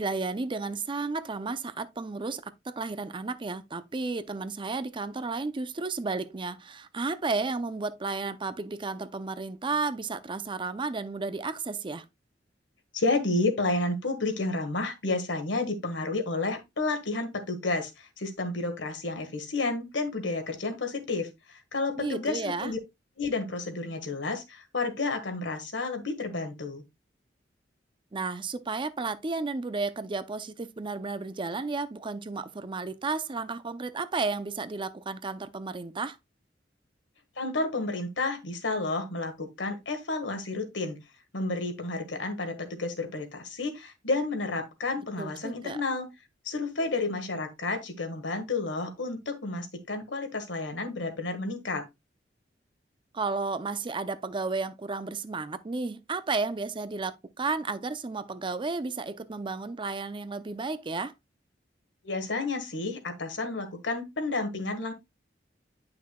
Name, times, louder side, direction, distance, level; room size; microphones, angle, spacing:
voice 1, 0.0-12.1 22.0-22.7 28.1-36.2 45.2-45.8 53.1-61.1, right 3 dB, 25° right, 0.5 m, -33 dB
voice 2, 12.9-22.8 23.2-26.8 37.4-41.0 41.3-46.1 46.4-51.9 62.0-64.9, left 3 dB, 85° left, 1.6 m, -31 dB
9.5 x 5.8 x 2.3 m
head